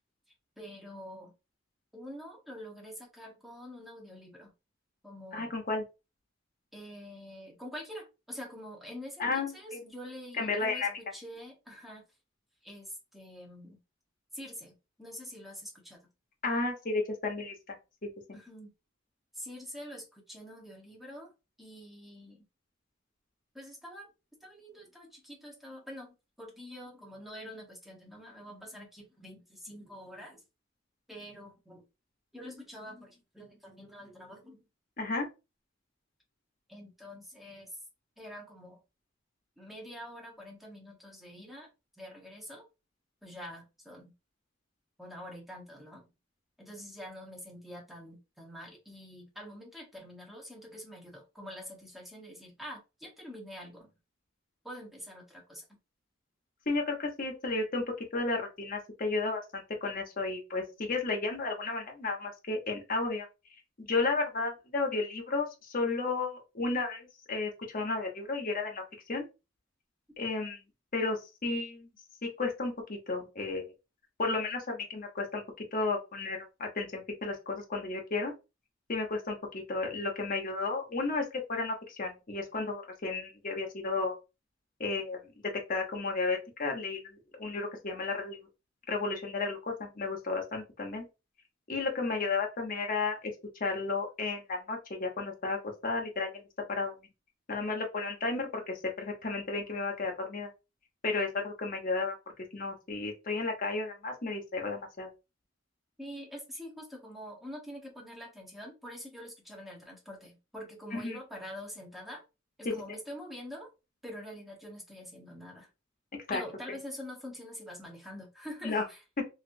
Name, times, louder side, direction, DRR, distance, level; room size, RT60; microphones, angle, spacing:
voice 1, 0.6-1.3 1.9-4.5 5.0-5.6 6.7-12.0 12.6-13.8 14.3-16.0 18.3-18.7 19.3-21.3 21.6-22.4 23.5-24.1 24.4-30.4 31.1-31.8 32.3-34.6 36.7-37.7 38.2-38.8 39.6-41.7 42.0-42.6 43.2-44.1 45.0-46.1 46.6-53.9 54.6-55.6 106.0-112.2 112.6-113.7 114.0-115.7 116.3-119.0, equal, ahead, -1 dB, 1.1 m, -46 dB
voice 2, 5.3-5.8 9.2-9.8 10.4-10.9 16.4-17.8 18.3-18.4 35.0-35.3 56.7-57.8 58.1-63.3 63.8-68.8 69.1-69.2 70.2-70.6 70.9-71.9 72.4-73.7 74.2-75.4 75.7-78.3 78.9-84.1 84.8-85.2 85.7-88.4 88.9-91.0 91.7-93.2 93.6-95.6 95.8-96.4 96.7-96.9 97.5-100.5 101.0-102.1 102.5-105.1 110.9-111.2 112.6-112.7 116.3-116.4 118.6-118.8 119.2-119.3, left 3 dB, 45° left, 2 dB, 1.0 m, -33 dB
3.1 x 2.8 x 2.6 m, 0.27 s
head